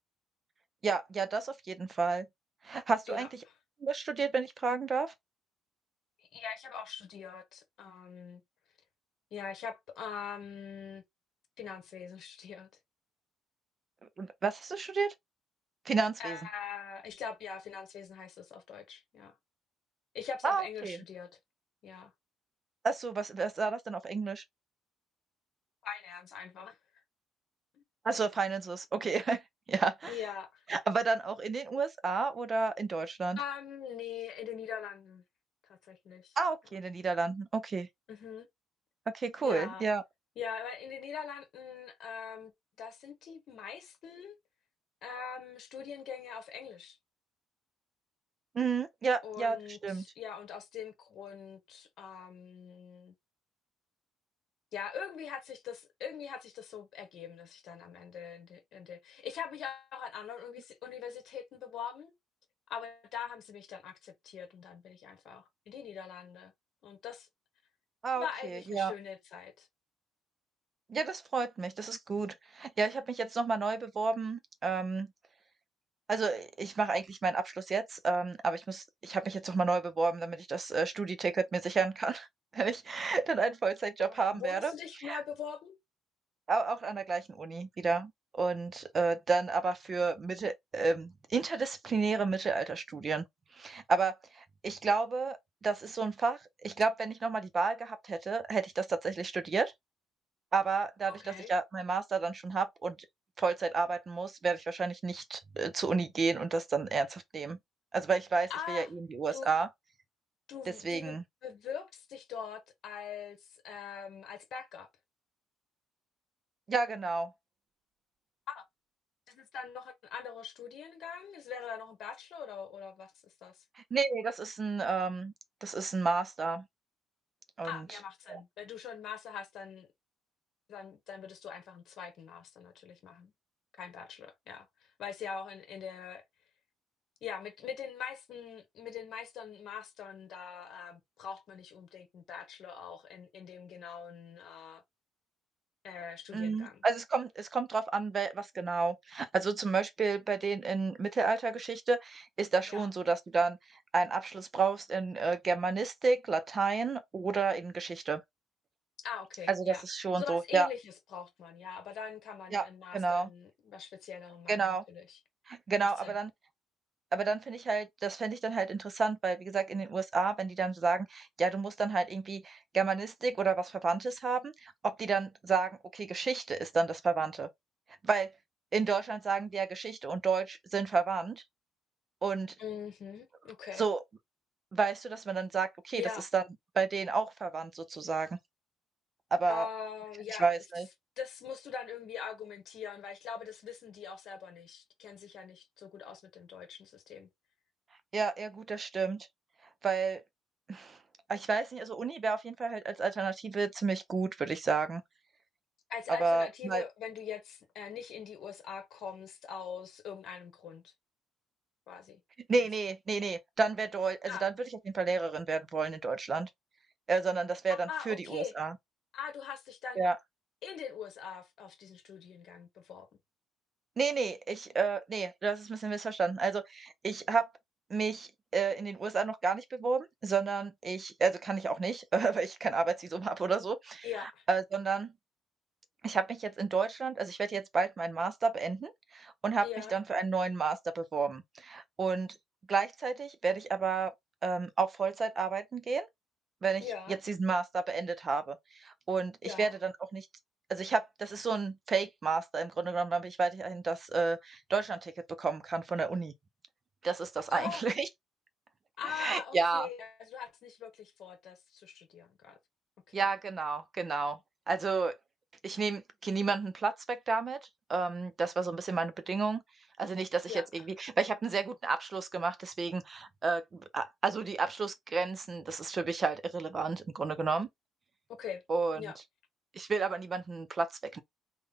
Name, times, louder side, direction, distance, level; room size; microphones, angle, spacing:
voice 1, 0.8-2.3 2.6-3.4 3.8-5.1 14.2-15.1 15.9-16.4 20.4-21.0 22.8-24.4 28.0-29.4 29.7-30.2 30.7-33.4 36.4-37.9 39.1-40.0 48.6-49.6 49.8-50.0 68.0-68.9 70.9-75.1 76.1-82.3 82.5-84.7 85.0-85.2 86.5-93.2 93.6-99.7 100.5-103.0 103.4-107.6 107.9-109.7 110.8-111.2 116.7-117.3 123.9-125.3 125.6-126.6 127.6-127.9 128.3-128.4 146.3-153.6 153.9-158.2 159.5-160.7 162.5-162.7 162.9-163.3 164.5-164.8 165.5-166.3 167.1-177.5 178.0-178.3 178.7-181.4 182.2-182.5 183.8-184.0 184.7-186.0 186.3-186.4 186.7-188.4 189.3-189.7 190.4-190.9 198.1-199.3 199.8-200.2 200.7-201.0 201.3-205.0 206.2-206.8 212.5-214.5 214.9-216.5 217.1-218.7 220.0-220.2 224.0-227.5 227.9-234.1 234.5-235.1 236.0-242.3 242.7-244.1 244.4-246.1 246.6-246.8 247.3-248.6 248.8-250.3 250.7-255.1 255.4-256.3 257.0-258.1 259.0-259.9 263.1-264.4 264.7-265.1 265.6-267.6 267.9-269.6 270.0-273.6 273.9-277.7 278.7-279.1 279.8-281.2, right 4 dB, 30° right, 0.4 m, -31 dB
voice 2, 6.3-8.4 9.3-11.0 11.6-12.7 16.2-19.3 20.1-21.3 21.8-22.1 25.8-26.8 27.7-27.8 30.1-30.6 33.4-35.2 35.7-36.4 38.1-38.5 39.4-39.9 40.4-42.5 42.8-44.4 45.0-47.0 49.2-53.1 54.7-62.1 62.7-66.5 66.8-67.3 68.2-69.7 84.0-85.8 101.1-101.5 108.5-108.9 109.3-109.5 110.5-113.4 113.6-114.9 118.5-118.6 119.3-123.1 123.4-123.5 127.6-129.9 130.7-133.3 133.8-134.7 135.0-136.2 137.2-144.8 145.8-146.8 152.7-152.9 159.0-159.8 160.2-165.2 165.8-166.2 182.6-183.9 185.9-186.3 189.5-190.5 191.2-197.3 205.9-210.9 211.9-212.2 214.3-214.4 217.7-218.5 219.1-220.1 220.6-223.1 234.0-234.5 239.6-239.9 246.8-247.2 249.4-249.7 257.5-257.9 259.0-262.6 263.1-263.3 270.5-270.8 278.4-278.6 278.9-279.2, left 7 dB, 55° left, 1.0 m, -42 dB
3.7 x 2.1 x 3.4 m
cardioid pair, 145°, 0 cm